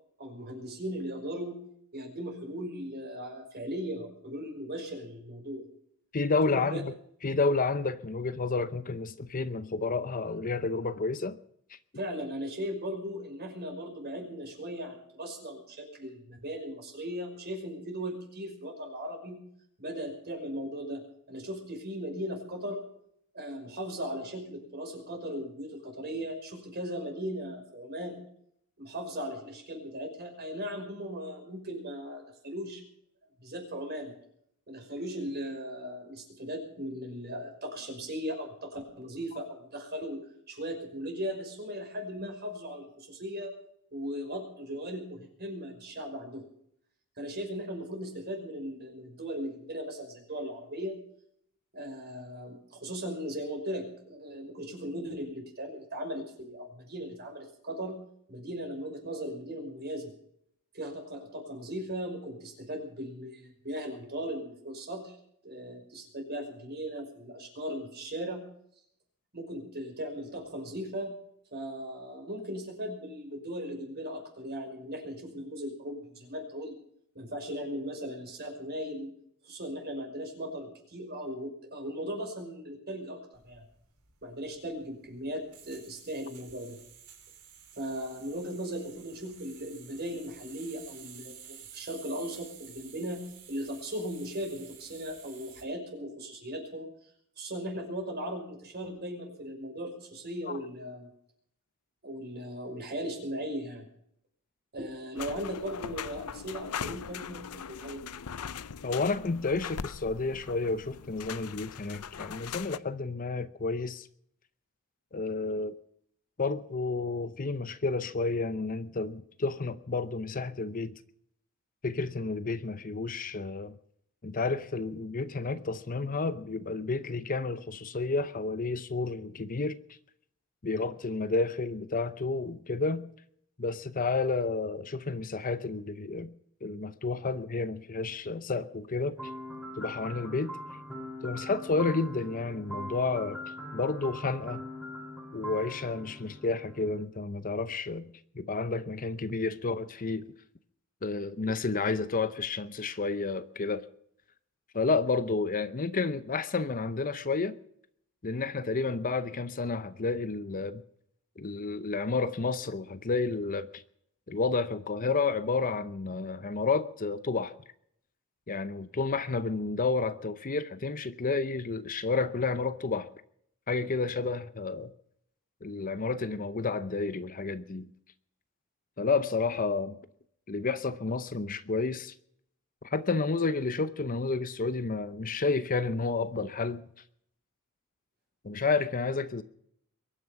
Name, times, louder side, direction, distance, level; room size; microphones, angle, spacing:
voice 1, 0.2-1.6 1.9-5.6 6.5-6.8 12.0-19.4 19.8-22.8 23.3-28.2 28.8-32.8 33.4-34.1 34.7-40.2 40.5-43.5 43.9-46.4 47.2-51.0 51.7-58.0 58.3-60.1 60.7-65.2 65.4-68.4 69.3-71.1 71.5-76.8 77.1-79.1 79.4-83.6 84.2-86.8 87.8-93.2 93.5-96.9 97.4-101.1 102.0-103.9 104.7-108.1, equal, 45° right, 5.6 m, -38 dB
voice 2, 6.1-6.9 7.2-11.4 100.5-100.6 108.8-114.1 115.1-115.7 116.4-121.0 121.8-123.8 124.2-129.8 130.6-133.1 133.6-136.3 136.6-139.2 139.8-140.6 141.2-143.4 143.7-144.6 145.3-150.3 151.0-153.8 154.7-157.6 158.2-160.8 161.4-163.8 164.3-167.5 168.5-173.1 173.7-174.9 175.6-177.9 179.0-180.0 180.5-182.1 182.8-186.8 188.4-189.4, left 3 dB, 40° left, 0.7 m, -30 dB
sound 1, 83.3-95.7, right 8 dB, 85° right, 4.2 m, -52 dB
Chris' window noise, 105.2-112.8, left 7 dB, 80° left, 0.6 m, -40 dB
sound 2, 139.2-147.0, equal, 5° right, 3.3 m, -42 dB
23.0 x 10.0 x 5.9 m
head